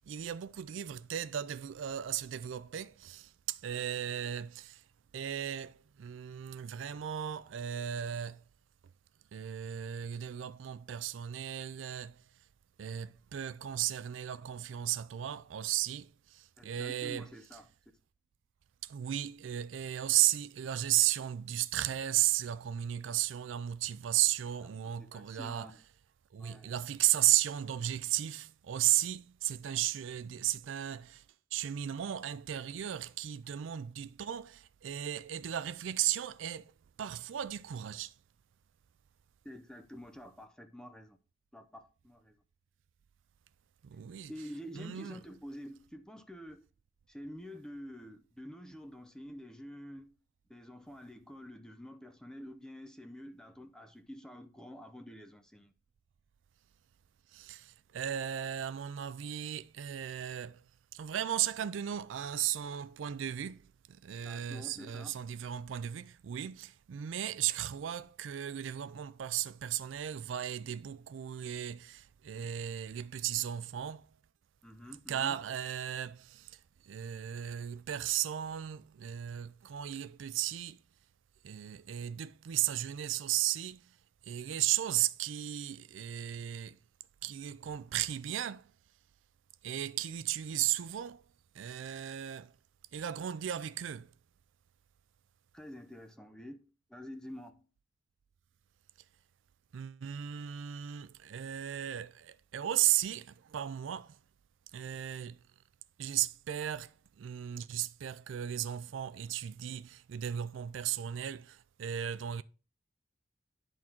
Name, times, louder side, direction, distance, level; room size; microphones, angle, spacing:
voice 1, 0.0-4.8 5.1-8.4 9.3-12.2 12.8-17.3 18.8-25.7 26.3-31.2 31.5-36.7 37.0-38.1 43.8-44.3 44.7-45.2 57.3-60.6 60.9-74.1 75.1-80.8 81.4-83.9 84.2-86.8 87.2-88.7 89.6-91.2 91.5-92.5 92.9-94.1 99.7-104.2 104.7-105.4 106.0-112.4, right 11 dB, 80° right, 0.4 m, -35 dB
voice 2, 16.6-17.7 24.6-25.8 26.4-26.8 39.4-41.2 41.5-42.4 44.3-46.7 47.1-50.1 50.5-55.7 64.2-65.2 74.6-75.4 95.5-97.7, equal, 5° left, 0.6 m, -48 dB
10.5 x 3.7 x 4.4 m
head